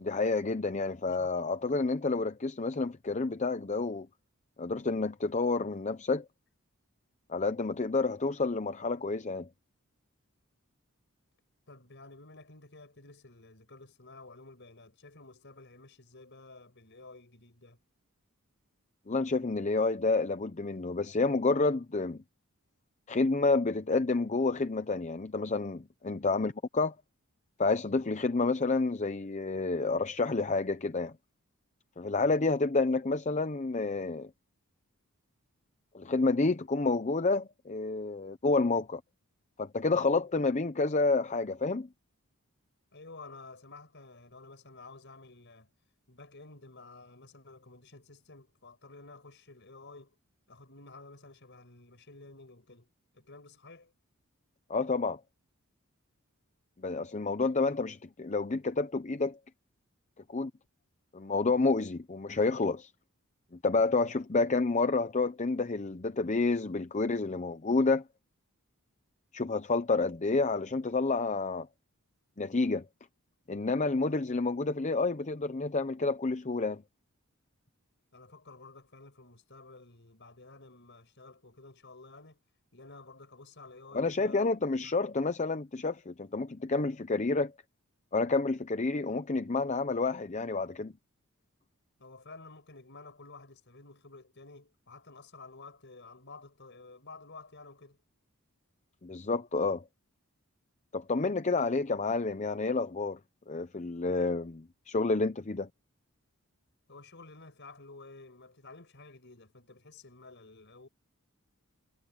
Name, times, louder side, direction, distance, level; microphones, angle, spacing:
voice 1, 0.0-4.1 4.6-6.2 7.3-9.5 19.1-22.2 23.1-26.9 27.6-31.1 32.0-34.3 35.9-39.0 39.6-41.9 54.7-55.2 56.8-59.4 60.3-60.5 61.1-62.9 63.6-68.0 69.3-71.7 72.4-72.8 73.5-76.8 83.9-87.5 88.1-90.9 99.0-99.8 100.9-103.2 103.5-105.7, left 3 dB, 30° left, 0.7 m, -29 dB
voice 2, 1.1-1.4 11.7-17.8 42.9-45.7 46.1-50.2 50.5-52.9 53.1-53.9 74.1-74.2 78.1-82.4 82.7-84.5 84.8-85.0 92.0-98.0 106.9-110.9, left 3 dB, 55° left, 5.7 m, -52 dB
head